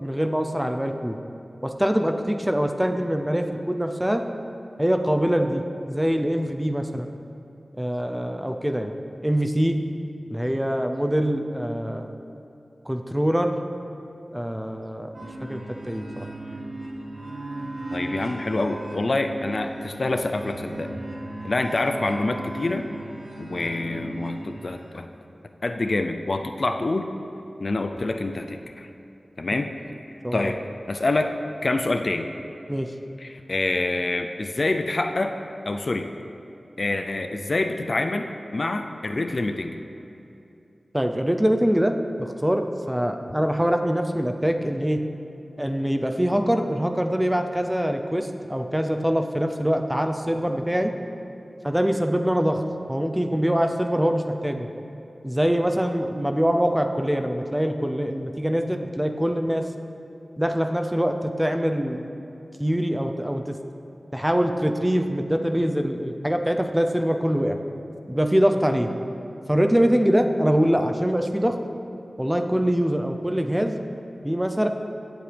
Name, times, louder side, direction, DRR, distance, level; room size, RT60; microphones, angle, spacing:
voice 1, 0.0-1.2 1.6-4.2 4.8-7.1 7.8-8.9 9.2-9.8 10.3-12.1 12.9-13.6 14.3-15.1 15.5-16.2 30.2-30.5 32.7-32.9 40.9-41.9 42.2-45.0 45.6-50.9 51.6-52.6 52.9-54.7 55.2-59.7 60.4-62.1 62.6-63.6 64.1-67.6 68.1-68.9 69.5-71.6 72.2-73.8 74.2-74.7, equal, 10° right, 5 dB, 0.6 m, -24 dB
sound 1, 15.1-24.9, right 1 dB, 85° right, 2.3 m, -36 dB
voice 2, 17.9-21.0 21.4-22.9 23.4-25.1 25.6-27.1 27.6-28.9 29.4-29.7 30.0-30.6 30.9-31.4 31.6-32.3 33.2-35.3 35.6-36.1 36.8-39.8, left 2 dB, 50° left, 6 dB, 0.5 m, -26 dB
16.5 x 7.8 x 3.4 m, 2.7 s
wide cardioid pair, 85°, 0 cm